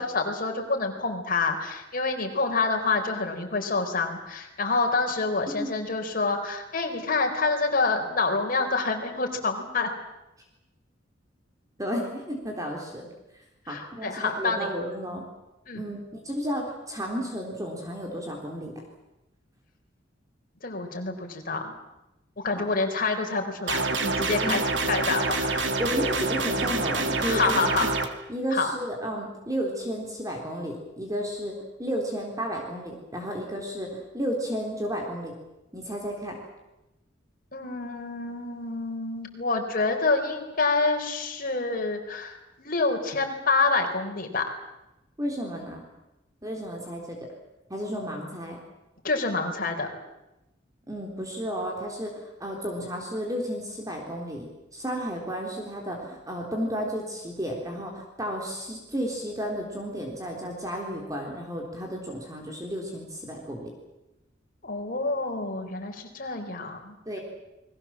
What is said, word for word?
小的时候就不能碰它，因为你碰它的话就很容易会受伤。然后当时我先生就说：“哎，你看他的这个脑容量都还没有长满。”对，那倒是。好，那好，到你问喽。嗯，你知不知道长城总长有多少公里啊？这个我真的不知道，我感觉我连猜都猜不出来。你直接开始猜吧。我给你举个选项好了。好好好。一个是嗯六千七百公里，一个是六千八百公里，然后一个是六千九百公里，你猜猜看？嗯，我觉得应该是六千八百公里吧。为什么呢？为什么猜这个？还是说盲猜？就是盲猜的。嗯，不是哦，它是呃总长是六千七百公里，山海关是它的呃东端就起点，然后到西最西端的终点站叫嘉峪关，然后它的总长就是六千七百公里。哦，原来是这样。对，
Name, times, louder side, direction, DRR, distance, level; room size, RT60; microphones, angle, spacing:
voice 1, 0.0-9.9 13.7-14.7 15.7-15.8 20.6-21.7 22.4-25.7 27.2-27.9 28.5-28.7 37.5-44.4 49.0-49.9 64.6-66.9, left 3 dB, 50° left, 3 dB, 4.5 m, -27 dB
voice 2, 5.5-5.8 11.8-13.1 13.7-15.3 15.7-18.7 22.6-22.7 24.4-24.6 25.8-27.9 28.3-35.4 35.7-36.4 45.2-45.8 46.4-47.2 47.7-48.6 50.9-63.7 67.1-67.2, equal, 20° right, 0 dB, 3.7 m, -32 dB
sound 1, 23.7-28.1, right 3 dB, 65° right, 2.6 m, -27 dB
29.5 x 21.5 x 7.5 m, 0.97 s
head